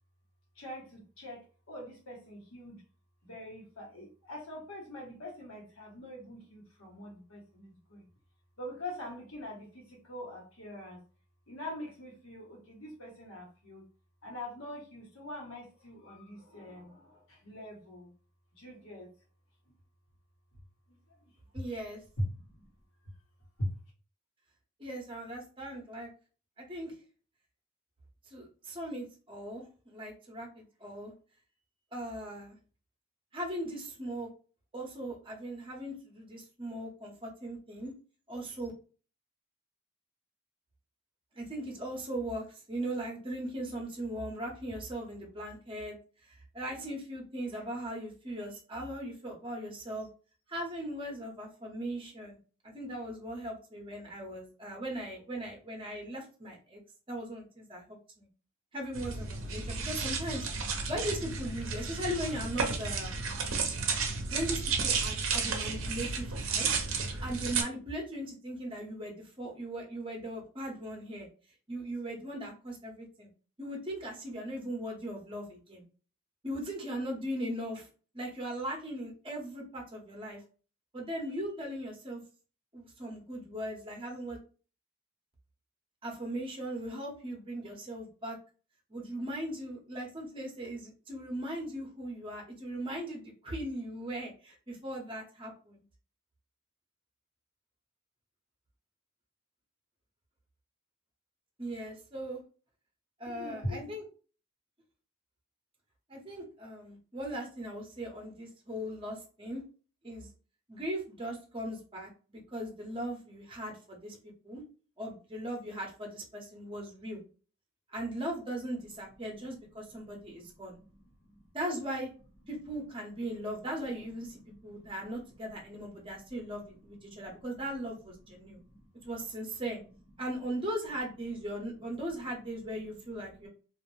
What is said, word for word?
trying to check, oh, this person healed very fast. At some point my the person might have not even healed from what the person is going, but because I'm looking at the physical appearance, it now makes me feel okay, this person have healed and I've not healed, so why am I still on this um, level? Do you get? Yes. Yes, I understand. Like, I think to sum it all, like to wrap it all, uh having this small, also having having to do this small comforting thing, also I think it also works, you know, like drinking something warm, wrapping yourself in the blanket, writing few things about how you feel, yours- how you feel about yourself, having words of affirmation. I think that was what helped me when I was uh, when I when I when I left my ex. That was one of the things that helped me. Having words of affirmation, because sometimes when these people use it, especially when you are not the when these people are, are the manipulative type, and they manipulate you into thinking that you were the fault, you were you were the bad one here, you you were the one that caused everything. You would think as if you are not even worthy of love again. You would think you are not doing enough, like you are lacking in every part of your life. But then you telling yourself some good words, like having what affirmation will help you bring yourself back, would remind you, like something they say is to remind you who you are, it will remind you the queen you were before that happened. Yeah, so uh i think i think um one last thing I will say on this whole loss thing is grief just comes back because the love you had for these people, or the love you had for this person, was real. And love doesn't disappear just because somebody is gone. That's why people can be in love. That's why you even see people that are not together anymore, but they are still in love with, with each other, because that love was genuine. It was sincere. And on those hard days, you're on those hard days where you feel like you're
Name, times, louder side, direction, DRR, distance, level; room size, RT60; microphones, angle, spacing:
voice 1, 0.5-2.8 3.2-8.0 8.6-11.0 11.5-13.8 14.2-18.1 18.5-19.1 20.9-21.0 22.2-22.6 23.6-23.7 103.3-103.9 120.4-120.5 124.5-125.0 126.4-126.5 127.1-127.2 128.4-129.1, left 1 dB, 75° left, -2 dB, 1.2 m, -43 dB
voice 2, 21.5-22.0 24.8-26.1 26.7-26.9 28.3-31.1 31.9-32.6 33.3-34.3 34.7-37.9 38.3-38.7 41.3-46.0 46.2-50.1 50.5-52.4 52.6-56.8 57.1-58.3 58.7-60.5 60.9-63.2 64.3-66.7 67.2-71.3 71.7-73.3 73.6-75.8 76.4-77.9 78.1-80.4 80.9-82.2 82.7-84.4 86.0-88.4 88.9-95.8 101.6-102.4 103.2-104.0 106.1-109.6 110.0-110.3 110.7-114.2 114.4-114.6 115.0-117.2 117.9-120.8 121.5-122.1 122.5-128.6 129.0-129.8 130.2-133.5, right 1 dB, 25° right, -1 dB, 0.8 m, -39 dB
sound 1, 58.9-67.6, right 4 dB, 65° right, 0.6 m, -32 dB
2.5 x 2.1 x 3.1 m, 0.38 s
head